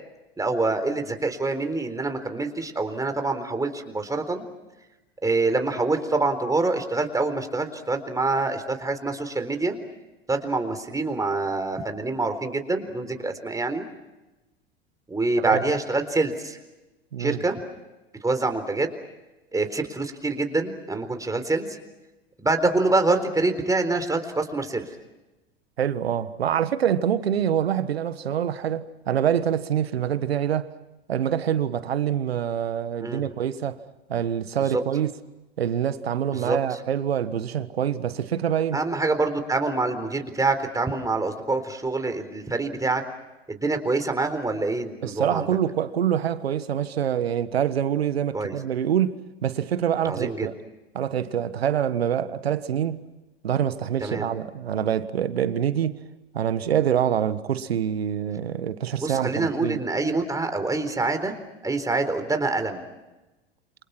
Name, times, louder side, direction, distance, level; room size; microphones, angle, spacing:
voice 1, 0.4-4.4 5.2-9.8 10.3-13.9 15.1-16.6 17.2-17.6 18.2-18.9 19.5-21.8 22.4-24.9 33.0-33.2 34.6-34.8 36.3-36.6 38.7-43.0 43.5-45.5 48.3-48.5 50.0-50.5 54.0-54.3 59.0-61.4 61.6-62.8, right 3 dB, 10° right, 4.0 m, -26 dB
voice 2, 17.1-17.4 25.8-30.7 31.1-33.8 34.1-35.1 35.6-38.8 45.0-50.5 50.9-53.0 53.4-56.0 56.3-59.8, right 9 dB, 80° right, 1.5 m, -25 dB
29.0 x 26.0 x 6.0 m
hypercardioid pair, 85°, 30 cm